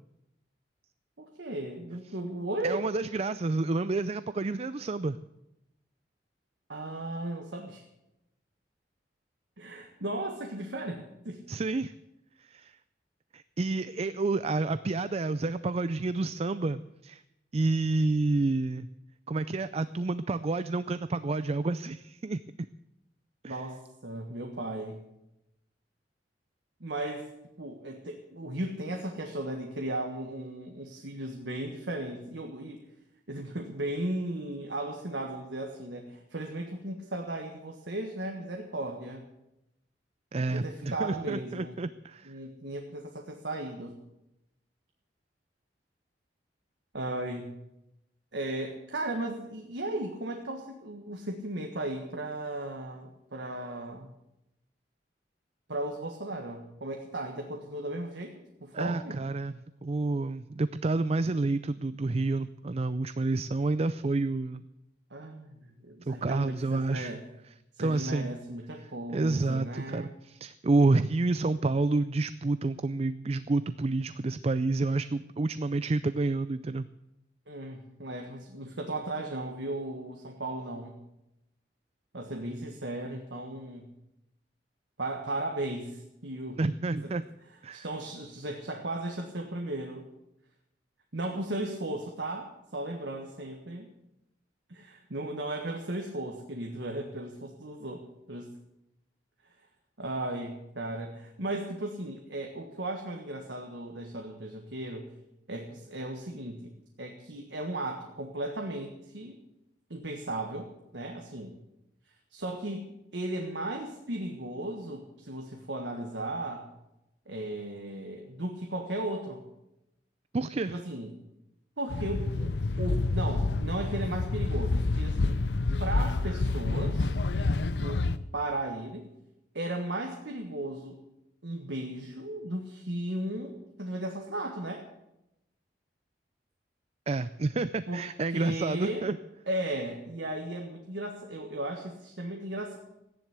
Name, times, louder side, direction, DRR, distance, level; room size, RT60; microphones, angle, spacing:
voice 1, 1.2-2.9 6.7-7.9 9.6-11.4 23.4-25.0 26.8-27.3 27.6-32.9 33.3-39.3 40.4-41.8 42.2-44.0 46.9-47.6 48.3-54.1 55.7-59.2 65.1-67.3 67.7-70.2 77.5-81.0 82.1-83.9 85.0-86.6 87.0-87.1 87.7-90.1 91.1-93.9 94.7-98.6 100.0-105.1 105.5-109.4 109.9-111.6 112.3-116.7 117.3-119.5 120.6-121.1 121.8-125.4 125.8-129.1 129.5-131.0 131.4-134.9 137.9-138.0 138.3-139.1 139.5-142.8, right 1 dB, 85° right, 3 dB, 1.6 m, -36 dB
voice 2, 2.6-5.2 11.5-11.9 12.4-12.7 13.3-17.2 17.5-18.9 19.3-22.4 23.4-23.6 40.3-42.3 58.7-64.6 66.1-67.1 67.8-68.3 69.1-76.9 86.6-87.3 87.6-87.8 120.3-120.8 137.1-139.2, right 3 dB, 35° right, 14 dB, 0.4 m, -29 dB
sound 1, 121.9-128.2, left 3 dB, 75° left, 0.6 m, -28 dB
15.0 x 10.5 x 8.1 m, 0.88 s
head